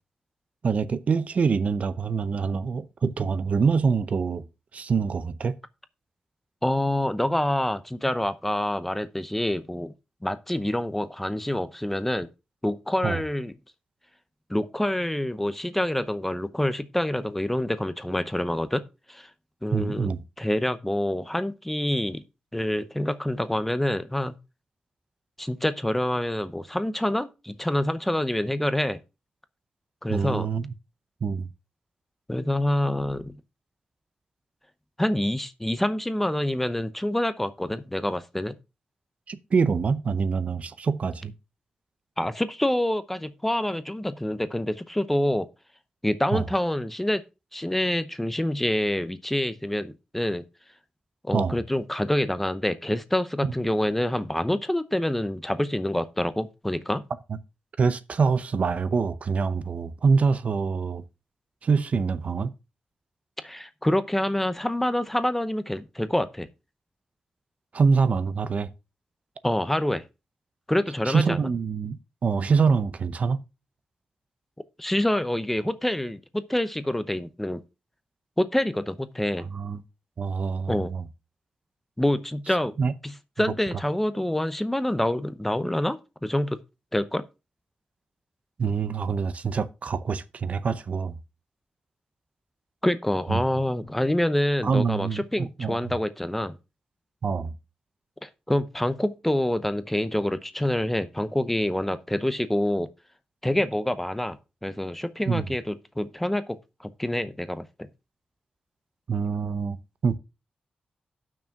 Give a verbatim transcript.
만약에 일주일 있는다고 하면은 한, 어, 보통 한 얼마 정도 쓰는 것 같아? 어, 너가 진짜로 아까 말했듯이, 뭐, 맛집 이런 거 관심 없으면은, 어, 로컬, 로컬 뭐 시장이라던가, 로컬 식당이라던가 이런 데 가면 정말 저렴하거든? 음, 음, 음, 대략 뭐, 한 끼를 생각한다고 하면은, 한, 진짜 저렴하면 뭐, 삼천 원? 이천 원, 삼천 원이면 해결해. 그래서, 음, 음. 그래서 한, 한 이십, 이, 삼십만 원이면은 충분할 것 같거든? 내가 봤을 때는. 식비로만? 아니면은 숙소까지? 아, 숙소까지 포함하면 좀 더 드는데, 근데 숙소도 이게 어, 다운타운 시내, 시내 중심지에 위치해 있으면은, 어, 그래 어. 좀 가격이 나가는데, 게스트하우스 같은 경우에는 한 만 오천 원대면은 잡을 수 있는 것 같더라고, 보니까. 게스트하우스 말고 그냥 뭐 혼자서 쓸 수 있는 방은? 그렇게 하면 삼만 원, 사만 원이면 될 것 같아. 삼, 사만 원 하루에? 어, 하루에. 그래도 저렴하지 않나? 시설은, 어, 시설은 괜찮아? 시설, 어, 이게 호텔, 호텔식으로 돼 있는, 호텔이거든, 호텔. 아, 어. 어, 뭐 진짜 네? 비싼데 생각보다. 잡아도 한 십만 원 나올, 나올라나? 그 정도 될걸? 음, 아, 근데 나 진짜 가고 싶긴 해가지고. 그러니까 음, 아 아니면은 너가 막 다음은, 쇼핑 어, 좋아한다고 했잖아. 어, 어, 그럼 방콕도 나는 개인적으로 추천을 해. 방콕이 워낙 대도시고 되게 뭐가 많아. 그래서 음, 쇼핑하기에도 그 편할 것 같긴 해. 내가 봤을 때. 음, 음.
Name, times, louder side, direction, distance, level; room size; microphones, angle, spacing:
voice 1, 0.6-4.5 4.7-5.6 13.0-13.2 19.7-20.2 30.1-30.7 31.2-31.5 39.3-41.3 46.3-46.4 51.3-51.6 53.4-53.5 57.3-57.4 57.8-61.0 61.6-62.5 67.7-68.7 71.1-73.4 79.5-79.8 80.2-81.0 82.8-83.0 83.4-83.5 88.6-91.2 93.3-93.4 94.6-95.8 97.2-97.5 105.3-105.5 109.1-109.8 110.0-110.2, right 5 dB, 55° right, 0.7 m, -25 dB
voice 2, 6.6-9.9 10.2-12.3 12.6-13.5 14.5-18.8 19.1-19.3 19.6-22.2 22.5-24.4 25.4-29.0 30.0-30.5 32.3-33.4 35.0-38.5 42.2-45.5 46.0-47.2 47.5-50.4 51.2-57.0 63.4-66.5 69.4-70.0 70.7-71.4 74.8-77.6 78.4-79.5 80.7-80.9 82.0-82.7 83.0-83.1 83.4-86.6 86.9-87.2 92.8-96.6 98.2-102.9 103.4-107.7, left 1 dB, 10° left, 0.7 m, -26 dB
6.9 x 6.2 x 5.8 m
wide cardioid pair, 130°, 3 cm